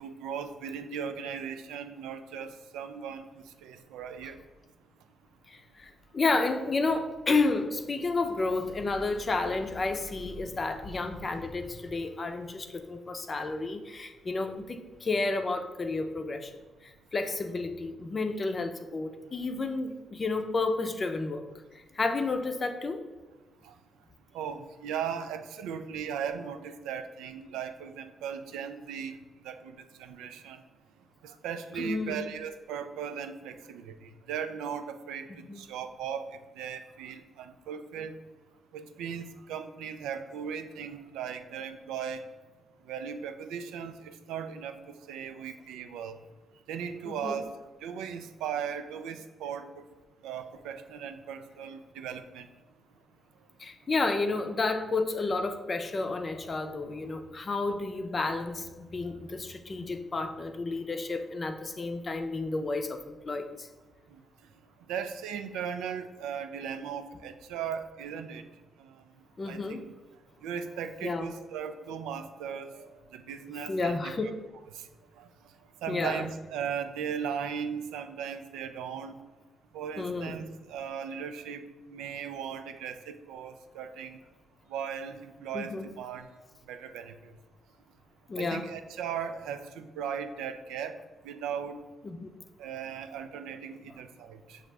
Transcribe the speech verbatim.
who grows within the organization, not just someone who stays for a year. Yeah, and you know, speaking of growth, another challenge I see is that young candidates today aren't just looking for salary, you know, they care about career progression, flexibility, mental health support, even, you know, purpose driven work. Have you noticed that too? Oh, yeah, absolutely. I have noticed that thing. Like, for example, Gen Z, the today's generation, especially values purpose and flexibility. They're not afraid to job hop if they feel unfulfilled, which means companies have to rethink like their employee value propositions. It's not enough to say we pay well. They need to ask, do we inspire, do we support uh, professional and personal development? Yeah, you know, that puts a lot of pressure on H R though. You know, how do you balance being the strategic partner to leadership and at the same time being the voice of employees? That's the internal uh, dilemma of H R, isn't it? Um, I think Mm-hmm. you're expected to Yeah. serve two masters, the business and Yeah. the workforce. Sometimes Yeah. uh, they align, sometimes they don't. For instance, Mm-hmm. uh, leadership may want aggressive cost cutting while employees Mm-hmm. demand better benefits. I think Yeah. H R has to bridge that gap without uh, alternating either side.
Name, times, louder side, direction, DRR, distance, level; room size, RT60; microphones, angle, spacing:
voice 1, 0.0-3.3 3.6-4.4 23.6-23.7 24.3-29.2 29.4-30.6 31.2-35.3 35.6-36.3 36.6-38.2 38.7-42.2 42.9-44.8 45.1-46.2 46.7-47.5 47.8-49.7 50.2-52.5 64.9-68.4 68.8-68.9 69.5-69.8 70.4-74.3 74.7-74.8 75.2-75.3 75.8-79.1 79.7-81.6 81.9-83.0 83.3-84.2 84.7-86.3 86.7-87.1 88.4-91.0 91.2-91.8 92.6-94.6, right 7 dB, 90° right, 9 dB, 0.3 m, -37 dB
voice 2, 5.5-16.5 16.8-21.4 21.7-23.0 31.8-32.3 35.5-35.7 47.0-47.4 53.6-63.7 69.4-69.8 71.0-71.3 73.7-74.3 75.9-76.3 80.0-80.4 85.5-85.9 88.3-88.6 92.0-92.3, left 3 dB, 40° left, 7 dB, 0.5 m, -31 dB
6.1 x 2.5 x 3.2 m, 1.2 s
supercardioid pair, 65°, 0 cm